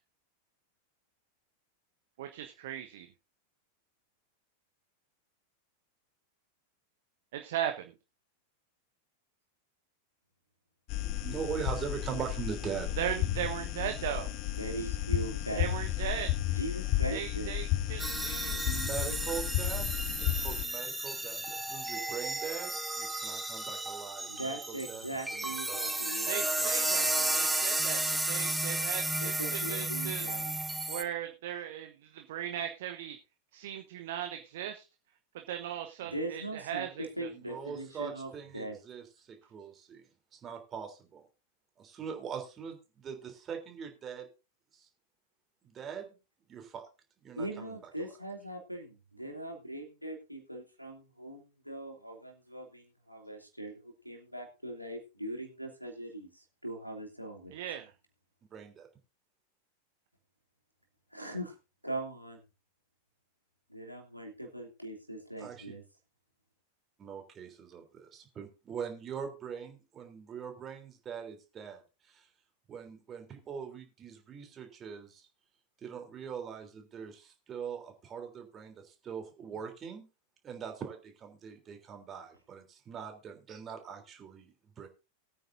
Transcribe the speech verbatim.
which is crazy. It's happened. No way has ever come back from the dead. They they were dead though. They still dead. They were dead. They they just medical death. It's called medical death. As soon as you're brain dead, you cannot come back alive. Medical death. Exactly. They say that. They said that. They they had instances where there the brain activity seemed to not exist. But then all of a sudden There's it no has existed. No such thing exists, Sekulsi. It's not possible. As soon as, as soon as the, the second you're dead, dead, you're fucked. You're not you coming know, back this alive. Has happened. There are brain dead people from whom the organs were being harvested who came back to life during the surgeries to harvest the organs. Yeah. Brain dead. Come on. There are multiple cases like Actually, this. No cases of this. But when your brain, when your brain's dead, it's dead. When when people read these researches, they don't realize that there's still a part of their brain that's still working, and that's why they come they, they come back. But it's not they're, they're not actually brain.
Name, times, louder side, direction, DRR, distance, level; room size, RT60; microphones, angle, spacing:
voice 1, 2.2-3.1 7.3-7.9 13.0-14.3 15.5-16.3 17.1-18.7 26.2-30.3 30.9-33.2 33.5-34.8 35.5-37.3 57.5-57.9, right 10 dB, 55° right, 7 dB, 1.1 m, -38 dB
sound 1, 10.9-20.6, left 14 dB, 45° left, 1.2 m, -33 dB
voice 2, 11.0-12.9 18.6-19.9 20.2-22.7 23.0-24.6 24.9-25.0 25.3-25.8 37.3-40.0 40.4-41.2 41.8-44.3 45.6-46.1 46.5-46.8 47.2-47.7 58.5-58.9 65.4-65.7 67.0-71.8 72.7-75.2 75.8-78.7 79.0-80.1 80.4-84.5 84.8-84.9, right 7 dB, 25° right, 4 dB, 3.4 m, -41 dB
voice 3, 14.6-15.7 16.5-17.5 24.2-27.4 29.2-30.5 36.0-38.8 47.4-57.5 61.1-61.5 61.8-62.4 63.7-65.8, right 1 dB, 90° right, 1 dB, 2.7 m, -41 dB
sound 2, 18.0-31.0, right 2 dB, 5° right, 1.3 m, -33 dB
20.0 x 9.2 x 2.7 m, 0.30 s
figure-of-eight pair, 90°, 0 cm